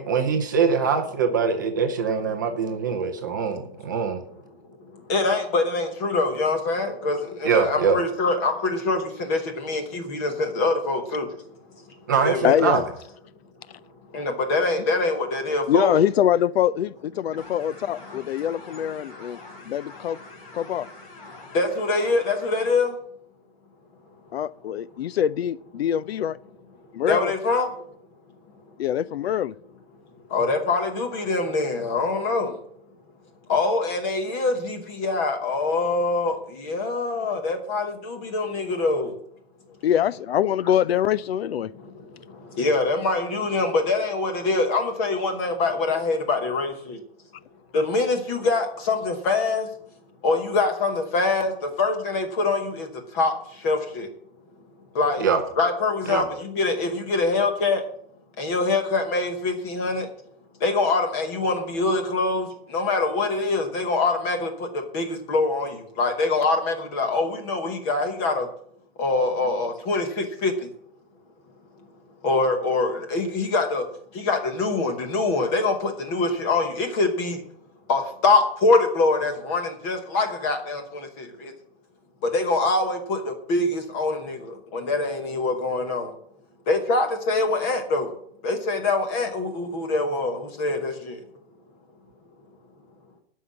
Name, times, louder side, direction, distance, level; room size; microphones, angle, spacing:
voice 1, 0.0-4.2 7.4-8.0 12.1-12.8 55.2-55.4 56.1-56.3, right 6 dB, 20° right, 0.6 m, -23 dB
voice 2, 5.1-11.3 12.2-12.8 14.1-15.9 21.5-22.9 27.1-27.7 30.3-32.6 33.5-39.1 42.5-47.0 47.7-49.7 50.2-52.9 53.1-53.3 53.6-54.1 54.9-55.3 55.6-57.8 58.4-60.1 60.6-64.7 64.9-68.5 69.0-70.5 72.2-73.8 74.1-77.4 77.9-81.5 82.3-86.1 86.7-88.1 88.4-91.2, left 3 dB, 15° left, 1.0 m, -24 dB
voice 3, 12.4-12.8 15.7-19.4 19.7-20.2 20.5-20.9 24.3-26.4 26.9-27.3 28.8-29.5 39.8-41.7, left 10 dB, 80° left, 0.5 m, -23 dB
sound 1, 17.4-22.7, left 2 dB, 35° left, 4.2 m, -45 dB
12.5 x 5.6 x 7.5 m
hypercardioid pair, 180°, 31 cm